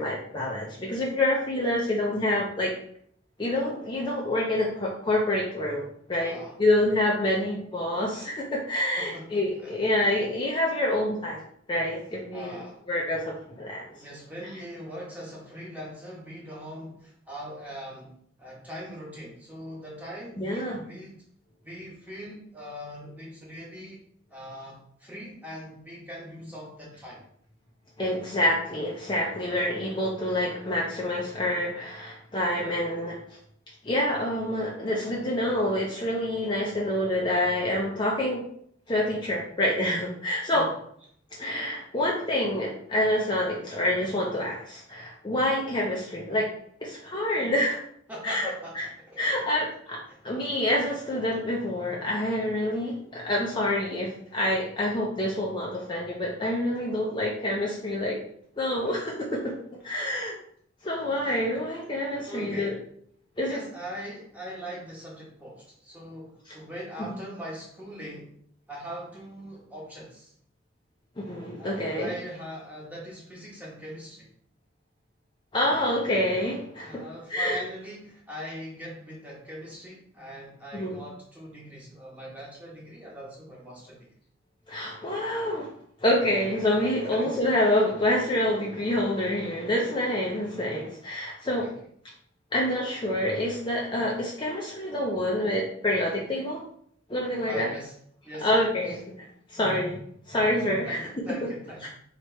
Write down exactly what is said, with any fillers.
life balance. Because if you're a freelance, you don't have like you don't you don't work in a cor- corporate world, right? You don't have many boss. you, yeah, you you have your own time, right? If you Uh, work as a freelance. yes, when we works as a freelancer, we don't have um, a time routine. So the time we Yeah. we we feel uh, it's really uh, free and we can use of the time. Exactly, exactly. We're able to like maximize our time and yeah, um that's good to know. It's really nice to know that I am talking to a teacher right now. So, Mm. one thing I was wanting to, or I just want to ask, why chemistry? Like it's hard. I, I me as a student before, I really I'm sorry if I I hope this will not offend you, but I really don't like chemistry like no. So why? Why chemistry? The- Okay. Is it Yes, I I like the subject most. So when after my schooling, I have two options. Mhm. Uh, Okay. I ha- uh, that is physics and chemistry. Oh, okay. Uh, finally, I get with the chemistry, and I Mhm. got two degrees: uh, my bachelor degree and also my master degree. Wow. Okay, so we also have a master's degree holder here. That's nice. That's nice. So Thank you. I'm not sure. Is the uh is chemistry the one with periodic table? Something like Ah, that? yes, yes, of Okay. course. Sorry. Sorry, sir. Thank, thank you, thank you.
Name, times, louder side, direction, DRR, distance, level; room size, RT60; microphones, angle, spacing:
voice 1, 0.0-2.7 3.4-11.4 11.7-12.6 12.9-13.8 20.4-20.8 28.0-33.2 33.8-38.4 38.9-40.6 41.4-46.5 46.8-47.8 48.2-48.9 49.2-50.0 50.2-58.2 58.6-59.4 59.8-60.3 60.8-62.7 63.4-63.6 71.2-72.1 75.5-77.0 77.3-77.6 80.7-81.0 84.7-85.7 86.0-91.7 92.5-96.6 97.1-97.7 98.4-100.0 100.3-101.1 101.8-101.9, left 1 dB, 25° left, -3 dB, 0.5 m, -27 dB
voice 2, 6.1-6.6 9.0-10.2 12.3-12.8 13.9-21.2 21.6-24.0 24.3-27.2 40.5-40.7 48.1-49.5 50.1-50.2 58.8-59.0 59.4-59.6 60.1-60.2 61.3-61.4 62.3-62.8 63.4-68.3 68.7-70.3 71.6-74.3 76.8-84.1 87.1-87.5 88.5-88.6 91.6-91.8 97.5-97.9 98.2-98.9 100.8-101.9, equal, 10° right, -5 dB, 1.1 m, -41 dB
3.0 x 2.9 x 4.4 m, 0.66 s
head